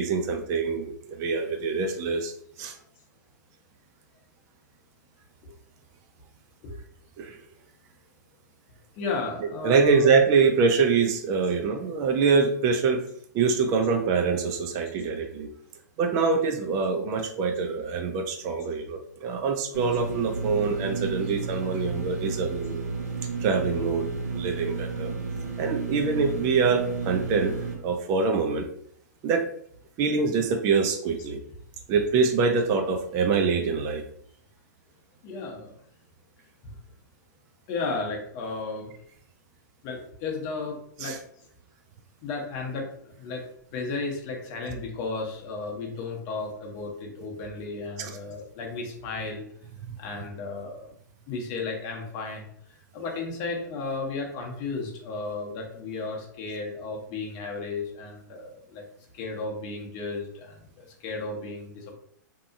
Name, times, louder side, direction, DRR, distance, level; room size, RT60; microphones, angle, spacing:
voice 1, 0.0-2.3 2.6-2.8 7.2-7.4 9.4-13.0 13.3-15.5 16.0-22.9 23.4-25.1 25.6-27.6 27.8-28.7 29.2-29.5 30.0-31.4 31.9-34.0 41.0-41.2 48.0-48.2, right 5 dB, 35° right, 5 dB, 0.3 m, -25 dB
voice 2, 8.9-10.2 31.2-31.3 35.2-35.7 36.6-36.7 37.7-38.9 39.8-41.2 42.2-43.4 43.7-49.4 50.0-50.9 51.3-52.5 52.9-58.8 59.1-61.9, left 3 dB, 40° left, 1 dB, 0.8 m, -34 dB
sound 1, 19.7-27.7, right 4 dB, 70° right, 0.9 m, -32 dB
2.7 x 2.3 x 2.5 m, 0.66 s
hypercardioid pair, 120°, 10 cm